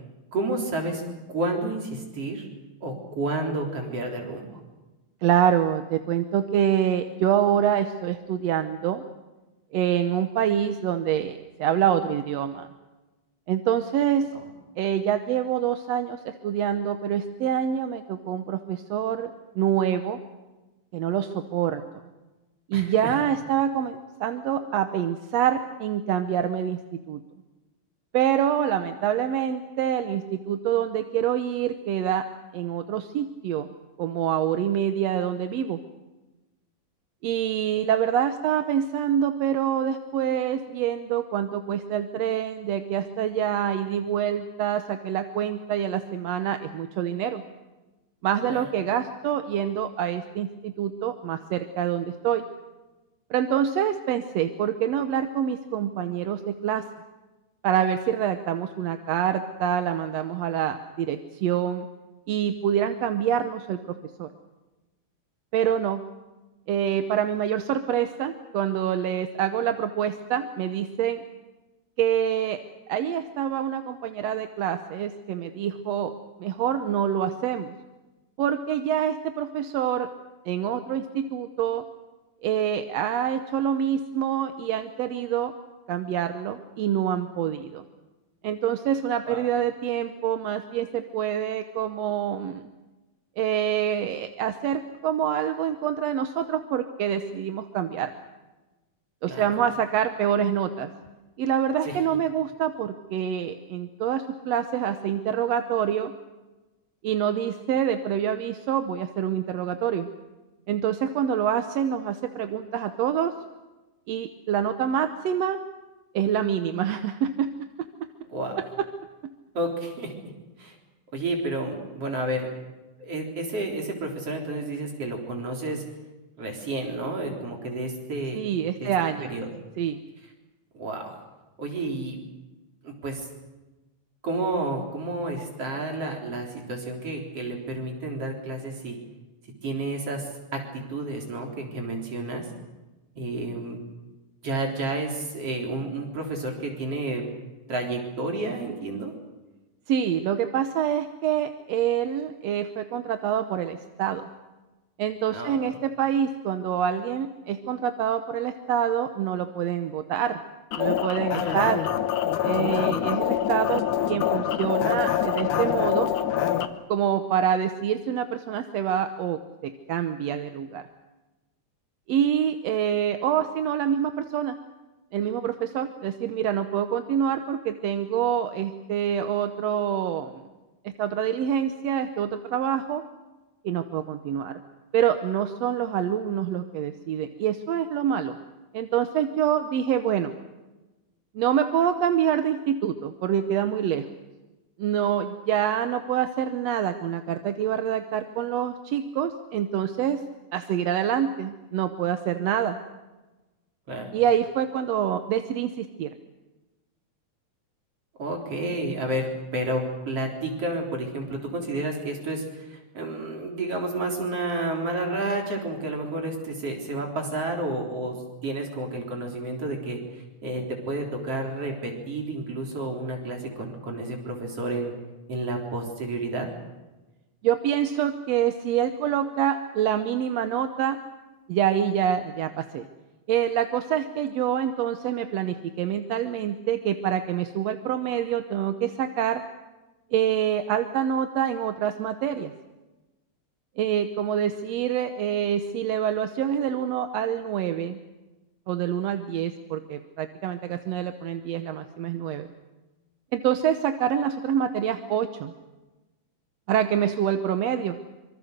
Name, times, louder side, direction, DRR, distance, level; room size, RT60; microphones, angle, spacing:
voice 1, 0.3-1.0 1.3-2.5 2.8-4.5 14.3-14.4 22.7-23.1 48.5-48.6 89.3-89.4 99.3-99.5 101.9-102.0 118.3-118.6 119.5-120.1 120.6-120.7 121.1-122.5 123.0-125.8 126.4-128.4 128.8-128.9 129.3-129.6 130.7-131.1 131.6-132.2 132.8-133.3 134.2-139.0 139.6-142.4 143.2-143.8 144.4-147.2 147.7-149.1 155.3-155.6 161.3-161.6 203.9-204.1 208.2-224.9 225.3-226.5, right 2 dB, 50° right, 1 dB, 4.7 m, -30 dB
voice 2, 5.2-9.0 9.7-12.7 13.5-14.3 14.8-20.2 20.9-21.8 22.7-26.8 27.1-27.2 28.1-32.2 32.5-33.7 34.0-35.8 37.2-47.4 48.2-52.4 53.3-56.8 57.6-61.9 62.3-63.9 64.2-64.3 65.5-66.0 66.7-71.2 72.0-72.6 72.9-76.1 76.4-77.7 78.4-80.1 80.5-81.8 82.4-85.5 85.9-87.9 88.4-92.7 93.4-98.1 99.2-100.9 101.4-106.1 107.0-110.1 110.7-113.3 114.1-115.6 116.1-117.5 128.3-129.4 129.8-130.0 149.9-154.3 155.0-160.4 160.8-161.8 162.4-166.1 166.9-170.8 172.1-174.5 175.1-180.4 180.8-183.0 183.6-184.6 184.9-188.4 188.7-190.3 191.4-194.1 194.8-200.2 200.5-202.8 204.1-206.1 227.4-231.0 231.5-232.9 233.3-239.4 240.1-242.5 243.8-248.0 248.7-252.5 253.3-255.5 256.7-258.0, right 9 dB, 70° right, 8 dB, 1.9 m, -26 dB
sound 1, 160.7-166.7, left 10 dB, 85° left, 2.6 m, -25 dB
25.5 x 24.0 x 6.7 m, 1.1 s
omnidirectional pair, 3.4 m